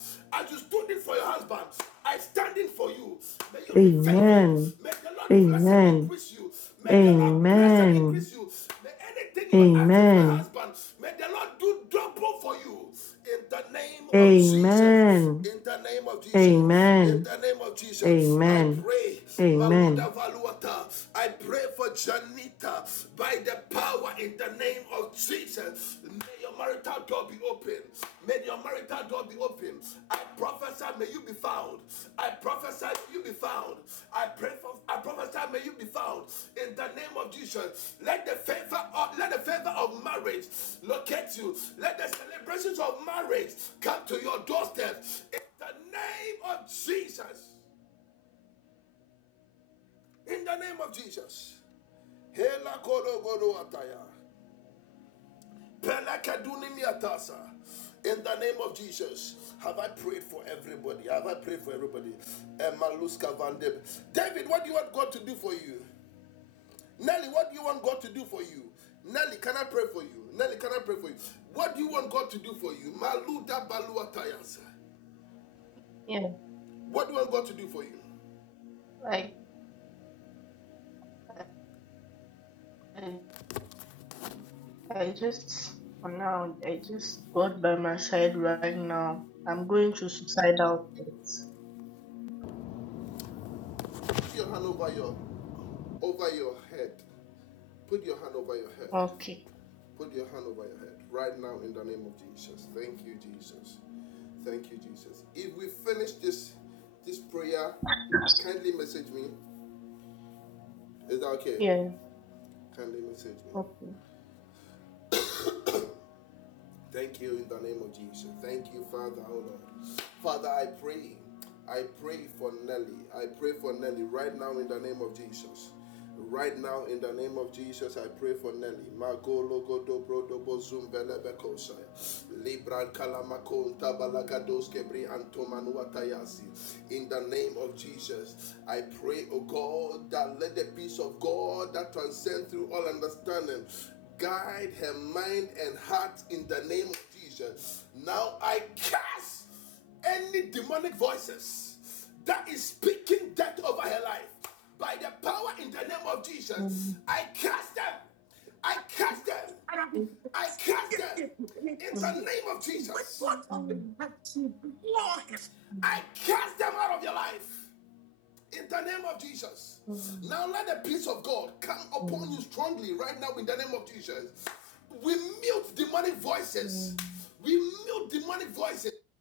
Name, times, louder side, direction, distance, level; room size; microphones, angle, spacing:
voice 1, 1.1-1.6 2.1-2.9 4.1-4.2 5.5-5.6 7.2-7.7 9.6-9.9 10.1-10.7 11.3-12.5 13.3-13.9 14.8-14.9 15.7-16.2 16.5-16.6 17.4-17.7 18.0-18.1 18.5-19.1 19.6-20.3 20.6-20.8 21.1-22.2 22.6-22.8 23.2-25.0 25.3-25.4 26.6-27.5 28.3-29.2 30.4-30.5 30.8-30.9 31.4-31.6 32.2-32.6 32.8-33.0 33.4-33.6 34.1-34.3 34.9-35.0 35.4-35.5 36.0-36.2 36.6-36.9 37.6-37.7 38.1-38.2 38.5-40.2 40.9-41.5 41.8-41.9 42.5-43.4 43.8-44.9 46.0-46.1 46.4-46.6 46.9-47.0 52.4-52.6 52.9-53.5 55.8-56.4 56.8-57.2 58.0-58.7 59.8-59.9 61.1-61.3 62.6-62.9 63.2-63.7 64.2-65.0 67.0-67.9 69.1-69.3 69.5-69.9 70.4-70.8 71.6-72.2 73.0-73.8 76.9-77.4 94.6-94.9 96.0-96.4 98.5-98.6 101.1-101.3 107.4-107.7 111.2-111.6 115.1-115.3 115.7-115.8 117.0-117.1 120.2-120.7 121.7-121.8 122.7-122.8 123.4-123.5 123.8-124.5 124.8-124.9 126.3-126.8 127.2-127.3 128.2-128.3 129.0-130.2 130.5-130.6 130.9-131.0 132.7-133.2 133.5-134.2 134.5-134.6 135.7-136.1 137.1-137.5 138.7-139.2 139.5-139.9 140.1-140.2 141.2-142.4 142.7-142.9 143.3-143.4 144.2-144.4 144.8-146.1 146.5-146.8 148.1-148.6 148.9-149.0 150.0-150.2 150.7-151.2 152.3-152.4 152.8-154.1 154.8-154.9 155.3-155.5 156.1-156.2 157.1-157.9 158.6-159.1 160.3-160.8 162.0-162.4 162.7-162.8 165.8-166.0 166.2-167.3 168.7-169.0 170.3-170.6 170.9-171.0 171.3-171.4 172.6-172.7 173.0-173.3 175.0-175.6 175.9-176.4 177.5-177.6 178.1-178.7, left 17 dB, 80° left, 1.0 m, -31 dB
voice 2, 3.7-4.7 5.3-6.1 6.8-8.2 9.5-10.4 14.1-15.5 16.3-17.2 18.0-18.8 19.4-20.1, left 5 dB, 15° left, 0.5 m, -19 dB
voice 3, 79.0-79.3 81.4-81.5 82.9-83.2 84.3-84.4 84.8-85.7 86.0-91.4 98.9-99.4 107.8-108.3 111.6-111.9 113.5-114.0 156.6-157.0 161.9-162.1 163.5-163.8 165.7-165.9 169.9-170.4 172.0-172.4 176.6-177.2, left 1 dB, 5° right, 1.4 m, -31 dB
voice 4, 92.4-94.2 94.5-96.0, left 12 dB, 45° left, 1.2 m, -43 dB
voice 5, 159.7-160.1 160.9-162.3 162.7-165.5, right 9 dB, 65° right, 1.3 m, -35 dB
12.5 x 8.4 x 2.8 m
cardioid pair, 155°, 16 cm